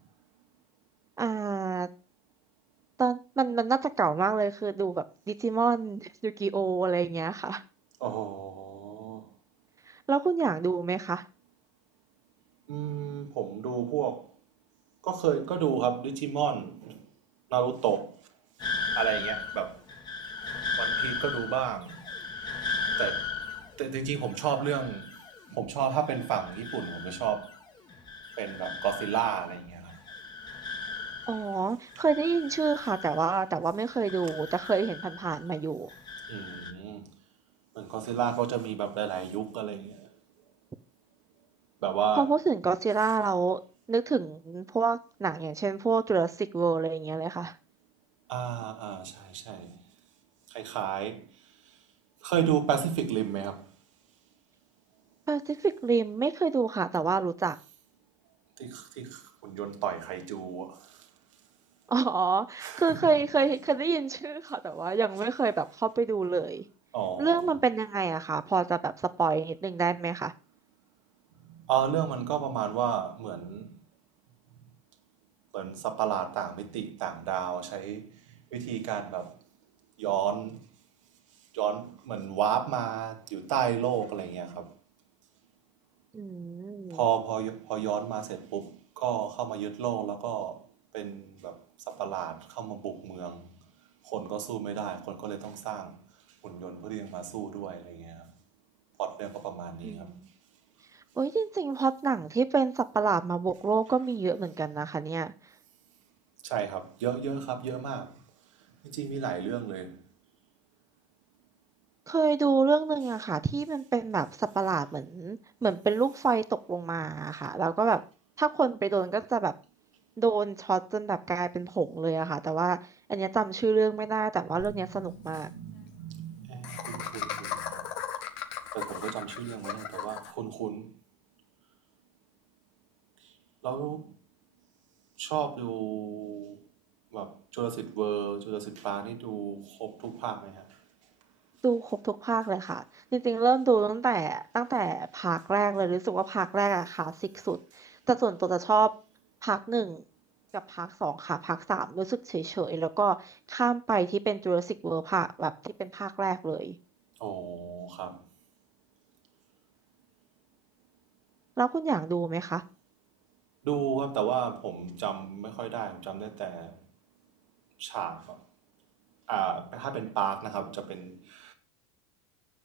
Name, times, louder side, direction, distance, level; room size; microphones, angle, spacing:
voice 1, 1.2-1.9 3.0-7.6 10.1-11.2 31.3-35.9 42.1-43.6 43.9-47.5 55.3-57.6 61.9-66.6 67.2-70.3 86.1-87.0 99.8-100.3 101.2-105.3 112.1-118.0 118.4-119.5 120.2-122.8 123.1-125.5 141.6-142.8 143.1-148.9 149.4-150.0 150.7-155.5 155.8-156.8 161.6-162.6, right 5 dB, 20° right, 1.1 m, -28 dB
voice 2, 8.0-9.3 12.7-14.3 15.0-17.1 17.5-18.2 19.0-19.8 20.8-22.1 22.4-23.3 23.8-25.2 25.5-27.6 28.4-30.0 36.3-37.1 37.7-40.1 41.8-42.3 48.3-49.8 50.5-51.3 52.2-53.7 58.6-61.1 62.6-63.1 66.9-67.5 71.5-73.8 75.5-78.1 78.5-79.4 80.0-80.7 81.5-84.7 86.9-90.7 90.9-91.6 91.9-93.5 94.0-96.0 96.4-98.2 99.0-100.1 106.4-108.2 108.8-110.0 124.7-127.9 128.7-130.9 133.6-134.1 135.2-136.6 137.1-140.8 157.2-158.2 163.6-166.8 167.8-168.4 169.3-171.5, right 9 dB, 80° right, 2.4 m, -32 dB
sound 1, 18.6-25.6 25.9-27.6 27.9-29.6 29.9-31.6 31.9-33.6 33.9-35.6 35.9-36.7, left 4 dB, 25° left, 2.2 m, -36 dB
Laughter, 124.6-124.7 125.0-125.1 125.3-125.4 126.6-130.3, left 10 dB, 70° left, 2.2 m, -37 dB
11.5 x 7.8 x 6.4 m
hypercardioid pair, 95°, 16 cm